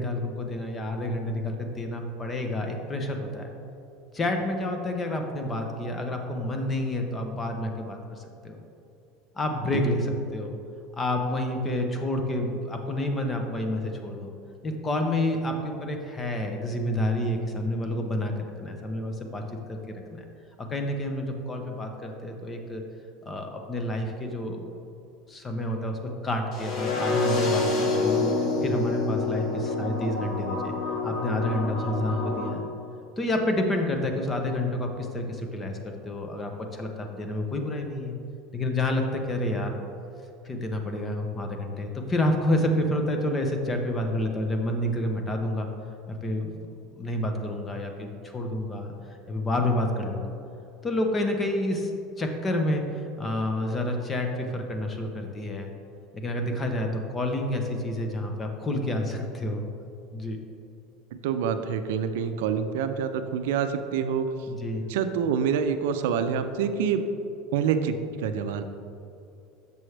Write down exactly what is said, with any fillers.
यार तुमको देना या आधे घंटे निकाल के देना पड़ेगा, एक प्रेशर होता है। चैट में क्या होता है कि अगर आपने बात किया, अगर आपको मन नहीं है तो आप बाद में आके बात कर सकते हो, आप ब्रेक ले सकते हो, आप वहीं पे छोड़ के, आपको नहीं मन है आप वहीं में से छोड़ दो। एक कॉल में आपके ऊपर एक है, एक ज़िम्मेदारी है कि सामने वालों को बना के रखना है, सामने वालों से बातचीत करके रखना है। और कहीं न कहीं हम लोग जब कॉल पे बात करते हैं तो एक अ, अपने लाइफ़ के जो समय होता है उसको काट के अपने आठ घंटे बात करते हैं, फिर हमारे पास लाइफ़ के साढ़े तीस घंटे बचे, आपने आधा घंटा उस इंसान को दिया है। तो ये आप पे डिपेंड करता है कि उस आधे घंटे को आप किस तरीके से यूटिलाइज़ करते हो। अगर आपको अच्छा लगता है आप देने में कोई बुराई नहीं है, लेकिन जहाँ लगता है कि अरे यार फिर देना पड़ेगा आधे घंटे, तो फिर आपको ऐसा प्रेफ़र होता है चलो ऐसे चैट पे बात कर लेता हूँ, जब मन नहीं करेगा मैं हटा दूँगा या फिर नहीं बात करूँगा या फिर छोड़ दूँगा या फिर बाद में बात कर लूँगा। तो लोग कहीं न कहीं इस चक्कर में अ, ज़्यादा चैट प्रेफ़र करना शुरू कर दिए हैं। लेकिन अगर देखा जाए तो कॉलिंग ऐसी चीज़ है जहाँ पे आप खुल के आ सकते हो। जी, ये तो बात है, कहीं न कहीं कॉलिंग पे आप ज़्यादा खुल के आ सकते हो। जी। अच्छा, तो मेरा एक और सवाल है आपसे कि पहले चिट्ठी का ज़माना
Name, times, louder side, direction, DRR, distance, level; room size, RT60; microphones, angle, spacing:
voice 1, 0.0-3.5 4.1-8.6 9.3-10.5 11.0-14.3 14.6-18.3 18.6-19.4 19.7-19.8 20.1-20.2 20.6-22.8 23.2-24.6 25.3-28.3 28.6-30.7 31.0-32.7 33.2-38.2 38.5-39.8 40.4-45.7 46.1-46.5 47.0-48.9 49.3-50.3 50.8-51.9 52.2-55.7 56.1-59.7 60.1-60.4 64.5-64.8, left 1 dB, 20° left, 4 dB, 0.7 m, -29 dB
sound 1, 26.5-32.5, left 3 dB, 50° left, 1.0 m, -27 dB
voice 2, 61.1-64.5 64.9-67.0 67.5-68.6, right 7 dB, 85° right, 9 dB, 0.4 m, -27 dB
6.8 x 6.1 x 3.3 m, 2.7 s
supercardioid pair, 145°, 0 cm